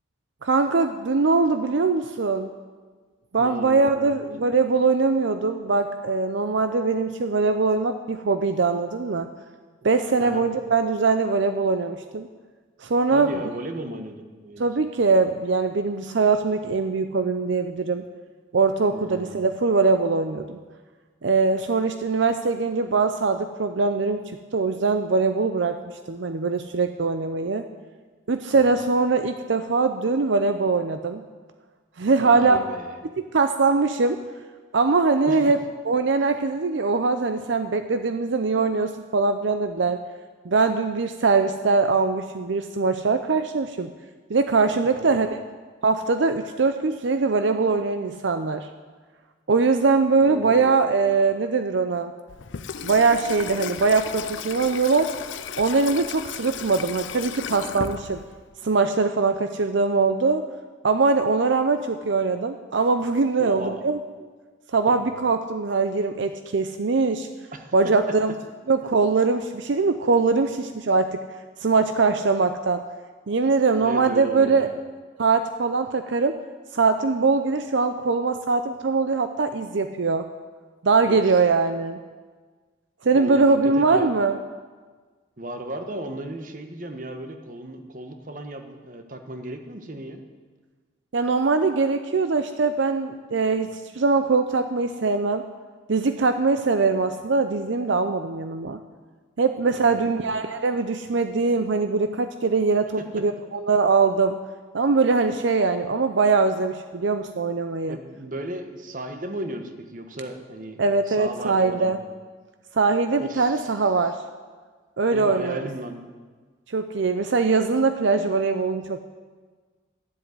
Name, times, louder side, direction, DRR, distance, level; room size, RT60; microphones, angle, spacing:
voice 1, 0.4-2.5 3.3-9.3 9.8-12.3 12.8-13.3 14.6-18.0 18.5-20.6 21.2-24.2 24.5-25.8 26.1-27.6 28.3-31.2 32.0-32.6 33.2-34.2 34.7-35.6 35.9-40.0 40.5-43.9 44.3-45.4 45.8-48.7 49.5-52.1 52.8-55.1 55.6-58.2 58.6-60.4 60.8-64.0 64.7-67.3 67.7-68.3 68.7-71.2 71.6-72.8 73.3-74.7 75.2-76.4 76.7-80.3 80.8-82.0 83.0-84.4 91.1-95.4 95.9-98.8 99.4-104.4 104.7-108.0 110.8-112.0 112.7-114.2 115.0-115.7 116.7-119.0, right 4 dB, 75° right, 8 dB, 0.6 m, -22 dB
voice 2, 3.4-4.1 10.2-10.5 13.1-14.7 18.9-19.4 28.5-28.7 32.2-33.0 35.3-35.4 44.8-45.3 50.2-50.9 63.4-63.8 64.9-65.0 67.5-67.7 73.8-74.8 81.0-81.4 83.1-84.1 85.4-90.2 99.7-100.3 103.0-103.1 107.9-110.8 111.1-112.0 113.2-113.7 115.1-116.0, right 1 dB, 45° right, 6 dB, 1.2 m, -35 dB
Water tap faucet / Sink (filling or washing), 52.3-58.6, left 7 dB, 80° left, 0.5 m, -35 dB
12.5 x 7.8 x 9.4 m, 1.4 s
head